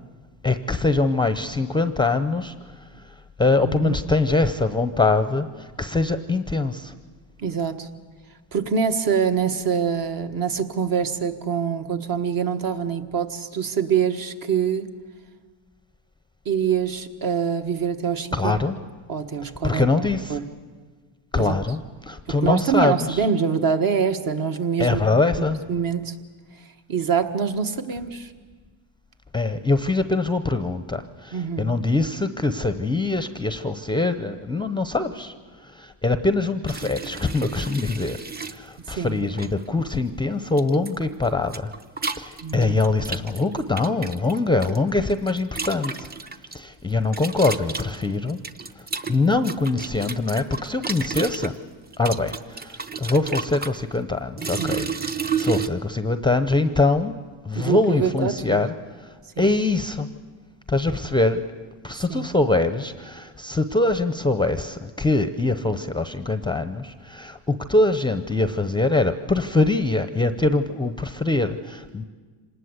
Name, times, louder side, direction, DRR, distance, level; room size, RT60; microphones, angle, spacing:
voice 1, 0.4-2.5 2.8-6.9 18.3-18.8 19.4-20.4 21.3-23.3 24.8-25.6 29.3-35.3 35.6-41.7 42.2-46.1 46.5-48.4 49.1-51.5 52.0-54.9 55.1-57.2 57.4-60.1 60.7-61.4 61.8-72.0, left 3 dB, 10° left, 10 dB, 0.7 m, -23 dB
voice 2, 3.6-4.0 7.4-7.9 8.5-14.9 16.4-18.6 19.1-20.5 21.3-21.6 22.3-25.0 25.7-26.1 26.9-28.3 31.3-31.8 38.8-39.2 42.4-42.8 54.6-54.8 57.5-58.6 59.4-59.5 62.1-62.2, right 7 dB, 45° right, 6 dB, 1.6 m, -25 dB
sound 1, 36.7-38.6 39.4-39.7 40.6-41.0 41.2-44.8 45.1-46.6 47.1-51.5 51.9-53.8 54.4-55.7, right 5 dB, 20° right, 0.8 m, -31 dB
26.5 x 19.5 x 8.1 m, 1.5 s
cardioid pair, 125°, 46 cm